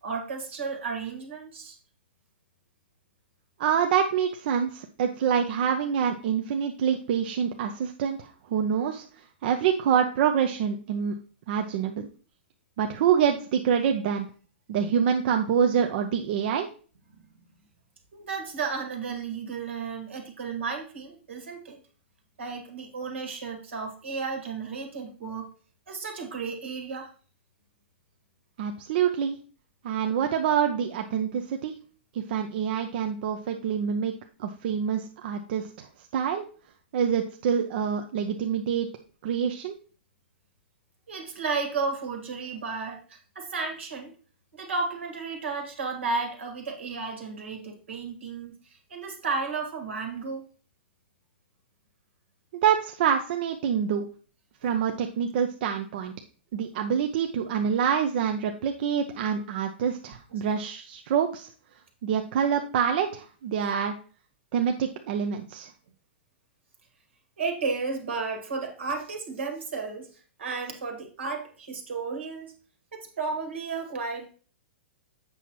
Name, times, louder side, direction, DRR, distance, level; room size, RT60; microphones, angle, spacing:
voice 1, 0.0-1.8 18.1-21.8 22.4-25.5 25.9-27.1 41.1-44.1 44.5-48.5 48.9-50.4 67.4-70.1 70.4-72.5 72.9-74.3, right 4 dB, 80° right, 3 dB, 1.9 m, -33 dB
voice 2, 3.6-9.0 9.4-11.2 11.5-12.1 12.8-14.3 14.7-16.7 28.6-29.4 29.8-31.7 32.1-34.1 34.4-36.4 36.9-38.9 39.2-39.7 52.6-54.1 54.6-56.1 56.5-61.5 62.0-64.0 64.5-65.7, right 8 dB, 55° right, 4 dB, 0.7 m, -26 dB
7.9 x 5.9 x 3.0 m, 0.40 s
hypercardioid pair, 125°, 6 cm